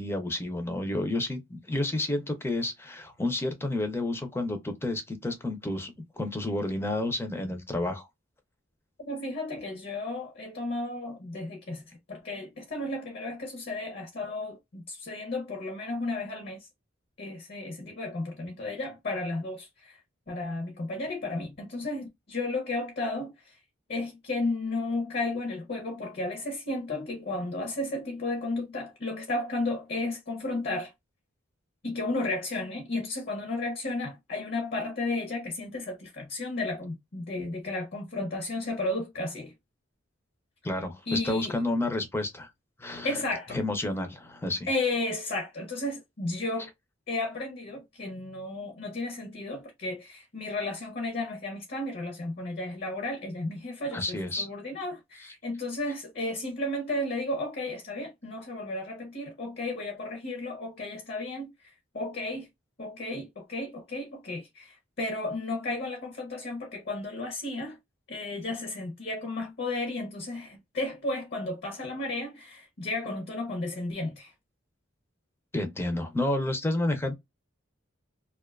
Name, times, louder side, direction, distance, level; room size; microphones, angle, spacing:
voice 1, 0.0-8.1 40.6-42.5 42.8-43.1 43.5-44.7 53.9-54.5 55.2-55.3 75.5-77.1, left 1 dB, 10° left, 0.4 m, -30 dB
voice 2, 9.0-16.7 17.2-20.0 20.3-23.6 23.9-30.9 31.8-39.5 40.7-41.6 43.0-43.6 44.7-46.7 47.1-62.5 62.8-67.8 68.1-74.3, left 2 dB, 50° left, 0.6 m, -33 dB
2.5 x 2.2 x 2.3 m
head